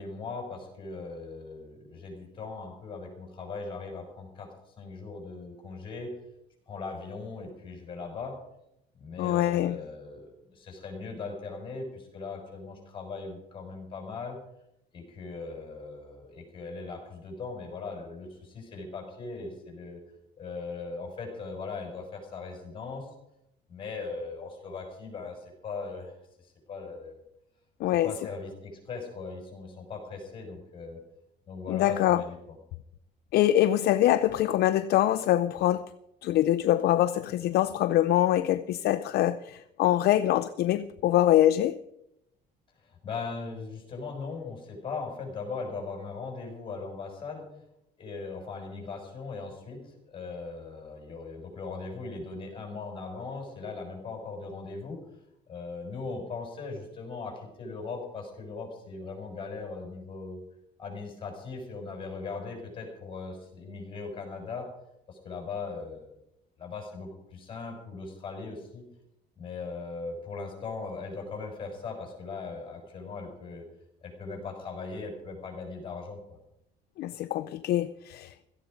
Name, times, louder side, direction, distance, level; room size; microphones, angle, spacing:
voice 1, 0.0-4.5 4.8-6.1 6.7-8.4 9.0-14.4 14.9-20.0 20.4-23.1 23.7-26.2 26.4-27.2 27.9-31.0 31.5-32.4 42.8-47.5 48.0-55.0 55.5-60.4 60.8-64.7 65.1-66.1 66.6-68.8 69.4-73.6 74.0-76.4, left 4 dB, 25° left, 5.6 m, -39 dB
voice 2, 9.2-9.8 27.8-28.1 31.7-32.2 33.3-35.8 36.2-41.8 77.0-78.5, left 13 dB, 60° left, 0.6 m, -24 dB
17.0 x 14.0 x 5.1 m
cardioid pair, 170°, 19 cm